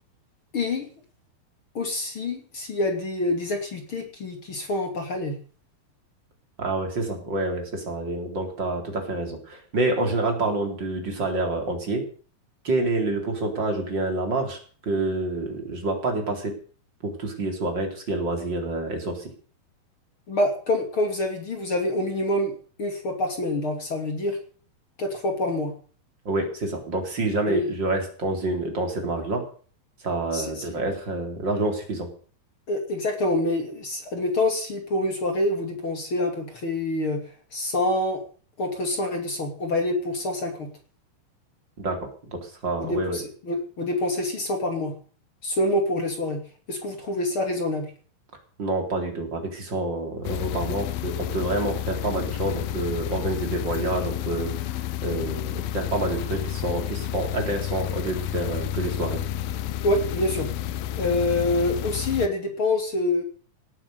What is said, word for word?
et aussi s'il y a des, des activités qui, qui se font en parallèle. Ah ouais, c'est ça. Ouais, ouais, c'est ça. Et donc, tu as tout à fait raison. Mais en général, parlons de- du salaire euh, entier. Quel est le pourcentage ou bien la marge que je ne dois pas dépasser pour tout ce qui est soirée, tout ce qui est loisirs euh, et sorties? Bah, comme, comme vous avez dit, vous avez au minimum une fois par semaine, donc ça veut dire quatre fois par mois. Oui, c'est ça. Donc, si jamais Et je reste dans une, dans cette marge-là, ça c'est, euh, devrait c'est- être euh, largement suffisant. euh, exactement, mais s- admettons si pour une soirée vous dépensez à peu près euh, cent, entre cent et deux cents, on va aller pour cent cinquante. D'accord. Donc, ce Vous sera. Oui, oui. dépensez, vous, vous dépensez six cents par mois, seulement pour les soirées. Est-ce que vous trouvez ça raisonnable? Non, pas du tout. Avec six cents euros par mois, on peut, on peut vraiment faire pas mal de choses. On peut organiser des voyages, on peut euh, faire pas mal de trucs qui sont, qui seront intéressants au lieu de faire euh, que des soirées. Oui, bien sûr. Euh, aussi, il y a des dépenses. euh,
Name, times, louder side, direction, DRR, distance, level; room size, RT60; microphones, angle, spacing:
voice 1, 0.5-0.9 1.7-5.4 20.3-22.5 22.8-24.4 25.0-25.7 27.5-27.7 30.3-30.8 32.7-38.2 38.6-40.7 42.8-44.9 45.4-46.4 46.7-47.9 59.8-60.5 60.9-63.2, left 1 dB, 35° left, 4 dB, 3.1 m, -26 dB
voice 2, 6.6-12.1 12.6-16.6 17.0-19.3 26.2-29.4 30.0-32.1 41.8-43.2 48.6-54.7 55.0-59.2, right 2 dB, 30° right, 3 dB, 4.3 m, -28 dB
sound 1, 50.2-62.3, left 12 dB, 75° left, 2.6 m, -30 dB
18.5 x 9.0 x 8.0 m, 0.43 s
omnidirectional pair, 4.4 m